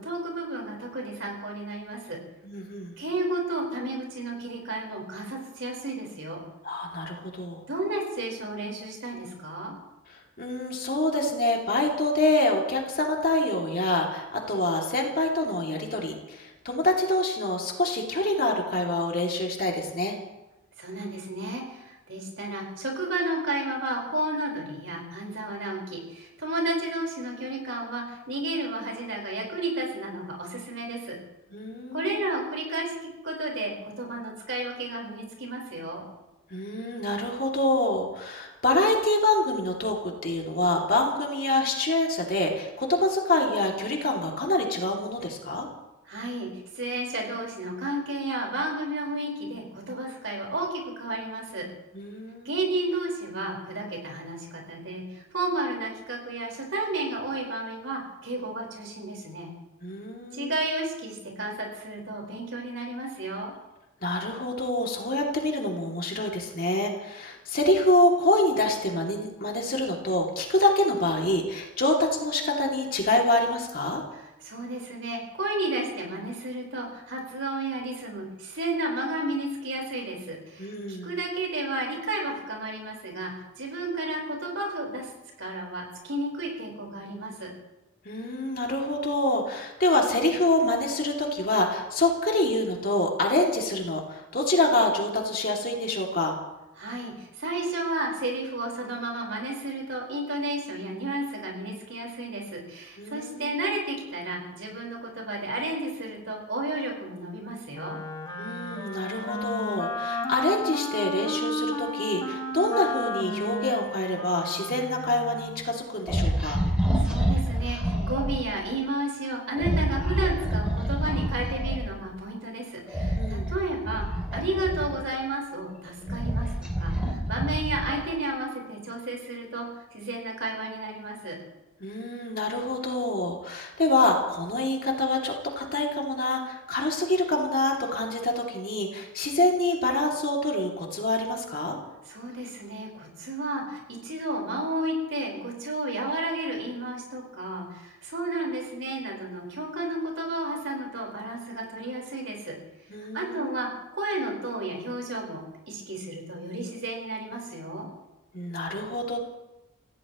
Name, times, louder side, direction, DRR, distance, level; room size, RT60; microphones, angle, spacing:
voice 1, 0.0-2.2 3.0-6.4 7.7-9.7 20.8-31.2 31.9-32.9 33.2-36.0 46.1-46.5 46.7-51.7 52.4-59.5 60.3-63.5 74.4-85.1 85.4-87.5 96.8-108.0 116.9-131.4 142.1-152.6 153.1-155.4 155.7-157.9, right 2 dB, 70° right, 0 dB, 4.8 m, -32 dB
voice 2, 2.4-3.0 6.6-7.6 10.4-20.2 31.5-32.1 36.5-45.7 51.9-52.5 59.8-60.5 64.0-74.0 80.6-81.1 88.0-96.4 103.0-103.5 108.4-116.6 123.1-123.5 131.8-141.8 152.9-153.5 158.3-159.2, left 2 dB, 45° left, 0 dB, 2.7 m, -26 dB
Wind instrument woodwind instrument, 107.7-115.8, left 2 dB, 20° left, 1.7 m, -33 dB
sound 1, 116.1-118.4 119.5-121.9 122.9-125.2 125.8-128.1, equal, 5° right, 2.9 m, -27 dB
28.0 x 16.0 x 3.1 m, 1.0 s
head